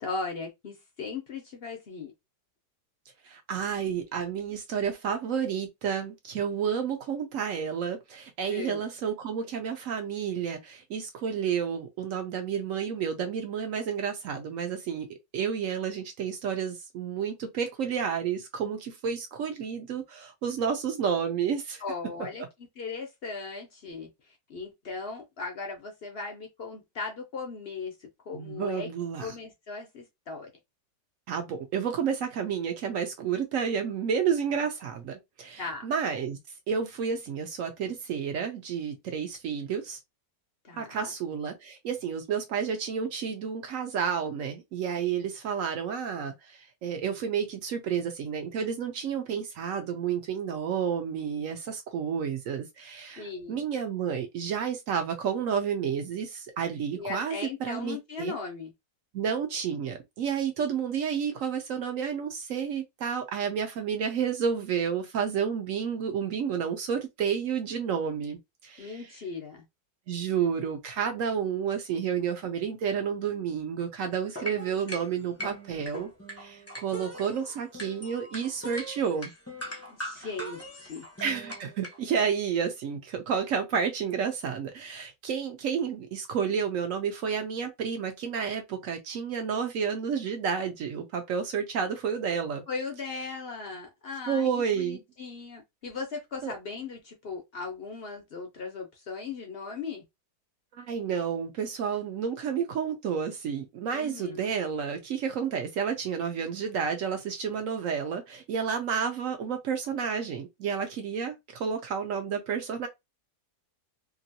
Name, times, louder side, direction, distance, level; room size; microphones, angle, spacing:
voice 1, 0.0-2.1 8.5-8.9 21.8-22.4 22.8-28.0 28.3-28.9 29.2-30.5 35.6-35.9 40.6-41.1 53.2-53.6 56.9-58.7 68.8-69.6 80.0-81.0 92.7-100.0 103.9-104.5, left 4 dB, 65° left, 0.6 m, -38 dB
voice 2, 3.2-21.8 28.3-29.3 31.3-36.4 36.7-40.0 40.8-58.3 59.1-69.0 70.1-76.1 76.3-79.3 80.2-80.3 81.2-92.6 94.3-95.0 96.4-96.5 100.8-112.9, right 7 dB, 70° right, 0.8 m, -30 dB
sound 1, 74.1-82.2, equal, 15° left, 0.5 m, -41 dB
2.9 x 2.5 x 2.6 m
omnidirectional pair, 1.8 m